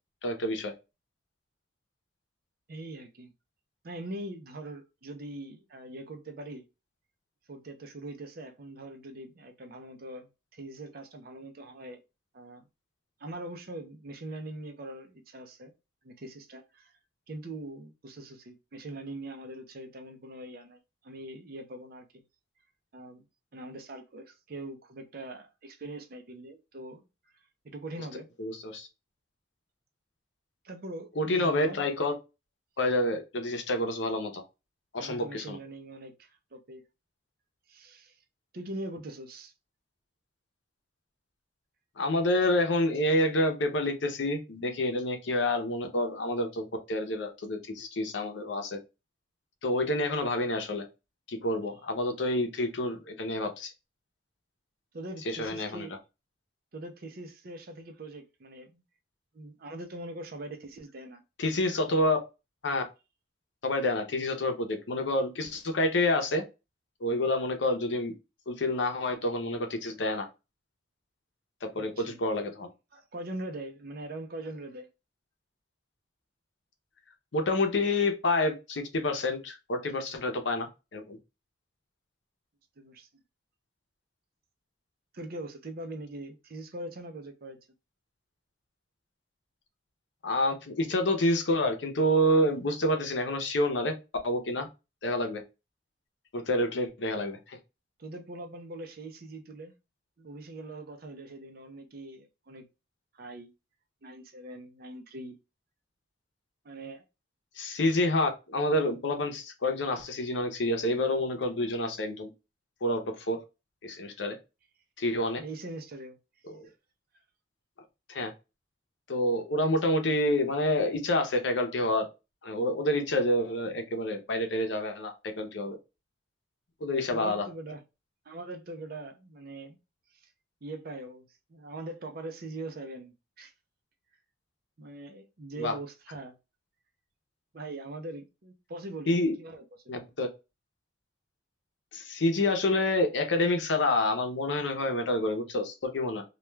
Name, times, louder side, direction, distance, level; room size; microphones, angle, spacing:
voice 1, 0.2-0.7 28.4-28.9 31.2-32.1 32.8-34.4 34.9-35.6 42.0-48.8 49.6-50.8 51.3-53.7 55.3-55.9 61.4-62.2 62.6-62.8 63.6-66.4 67.0-68.1 68.5-70.3 71.6-72.7 77.3-81.2 90.2-93.9 94.2-94.7 95.0-95.4 96.3-97.6 107.6-112.3 112.8-113.4 113.8-114.4 115.0-115.4 116.5-116.7 118.1-118.3 119.1-122.1 122.4-125.8 126.8-127.4 135.6-135.7 139.1-139.3 139.9-140.3 141.9-146.2, left 1 dB, 75° left, 0.7 m, -28 dB
voice 2, 2.7-3.3 3.8-6.6 7.5-12.0 12.3-12.6 13.2-15.7 16.0-16.9 17.3-22.0 22.9-23.2 23.5-27.0 27.6-28.3 30.6-31.8 35.0-36.8 37.7-38.2 38.5-39.5 54.9-56.0 56.7-58.8 59.3-61.2 71.7-72.2 72.9-74.9 82.8-83.2 85.1-87.6 98.0-99.7 100.2-102.6 103.1-103.5 104.0-105.4 106.6-107.0 115.4-116.2 127.1-127.8 128.3-129.8 130.6-133.5 134.8-136.4 137.5-140.1, right 2 dB, 55° right, 0.6 m, -42 dB
2.3 x 2.2 x 3.1 m
head